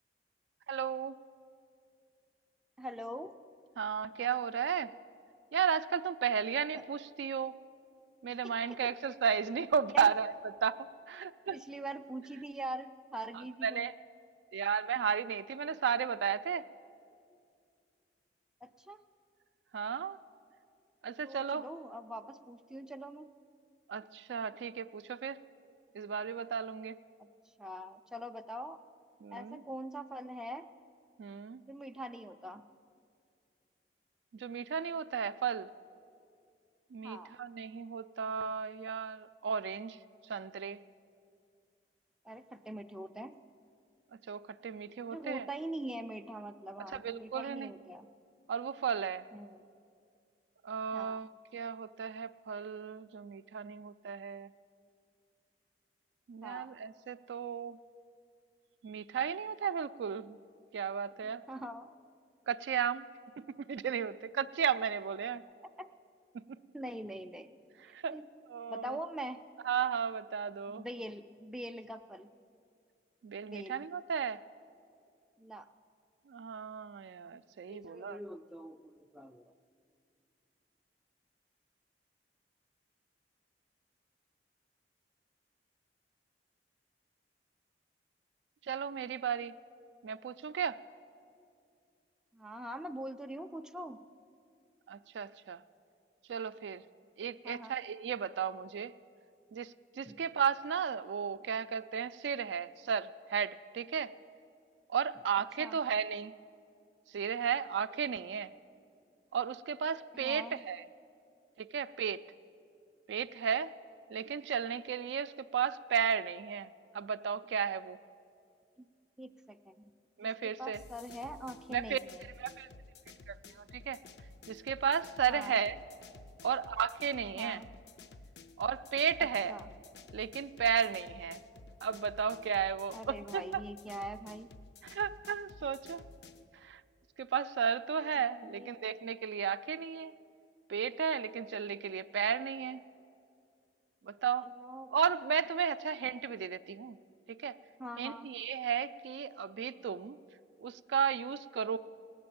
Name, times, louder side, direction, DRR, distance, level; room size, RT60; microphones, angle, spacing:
voice 1, 0.7-1.1 3.8-4.9 5.5-7.5 8.2-10.3 10.6-10.8 11.1-11.6 13.6-13.9 14.5-16.6 19.7-20.2 21.0-21.6 23.9-25.4 25.9-27.0 29.2-29.6 31.2-31.6 34.4-35.7 36.9-40.0 40.3-40.8 44.3-45.5 46.9-47.7 48.5-49.2 50.6-54.5 56.3-57.8 58.8-60.4 60.7-61.4 62.5-63.1 63.4-65.4 66.3-66.4 67.9-68.2 68.5-69.0 69.7-70.8 73.2-74.4 76.3-78.2 88.7-89.5 90.0-90.8 94.9-95.6 96.3-96.8 97.2-98.9 99.5-104.1 104.9-106.3 107.1-108.5 109.3-110.8 111.6-112.2 113.1-113.7 114.1-118.0 120.2-120.8 121.7-122.0 122.4-122.7 123.3-124.0 124.5-125.8 126.4-127.6 128.6-129.6 130.1-131.4 131.8-133.6 134.8-136.0 136.6-136.8 137.2-140.1 140.7-142.8 144.0-144.5 144.9-147.0 147.4-147.6 148.0-150.2 150.6-151.8, right 7 dB, 80° right, 13 dB, 0.3 m, -34 dB
voice 2, 2.8-3.4 6.7-6.8 8.3-9.0 9.9-10.1 11.5-13.9 18.6-19.0 21.2-23.3 27.2-27.3 27.6-28.8 29.3-30.7 31.7-32.6 37.0-37.4 42.2-43.3 45.1-48.1 49.3-49.6 50.9-51.3 56.4-56.7 61.2-61.9 65.8-65.9 66.7-67.5 68.1-68.3 68.7-69.4 70.7-72.3 73.5-73.8 75.4-75.7 77.7-79.5 92.3-94.0 97.4-97.7 100.1-100.2 105.6-105.8 110.1-110.6 118.8-118.9 119.2-119.8 120.2-122.2 125.3-125.6 127.3-127.7 129.5-129.7 132.9-134.5 138.4-138.7 144.4-144.9 147.8-148.3, right 1 dB, 5° right, 6 dB, 0.3 m, -43 dB
sound 1, 120.7-136.5, left 3 dB, 65° left, 0.5 m, -54 dB
18.0 x 6.7 x 8.6 m, 2.4 s
head